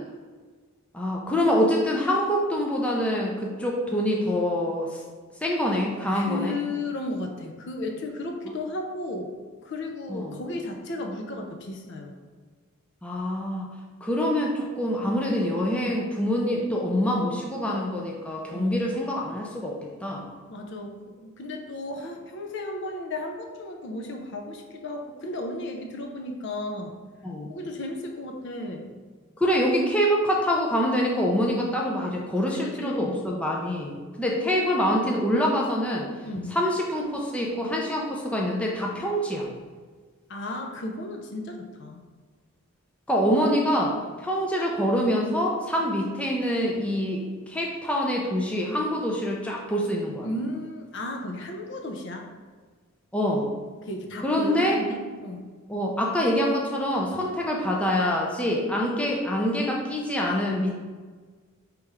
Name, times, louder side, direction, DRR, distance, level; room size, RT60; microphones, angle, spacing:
voice 1, 0.9-5.0 5.4-6.5 10.1-10.4 13.0-13.7 14.0-20.2 27.2-27.5 29.4-36.1 36.5-39.5 43.1-50.3 53.1-53.5 54.2-54.8 55.7-60.7, equal, 5° left, -2 dB, 0.5 m, -25 dB
voice 2, 6.1-9.3 9.6-12.2 18.5-18.8 20.5-27.0 27.5-28.9 32.5-33.2 36.2-36.6 40.3-42.0 50.2-52.3 53.8-55.5, left 2 dB, 55° left, 3 dB, 0.5 m, -34 dB
3.4 x 3.0 x 4.8 m, 1.5 s
head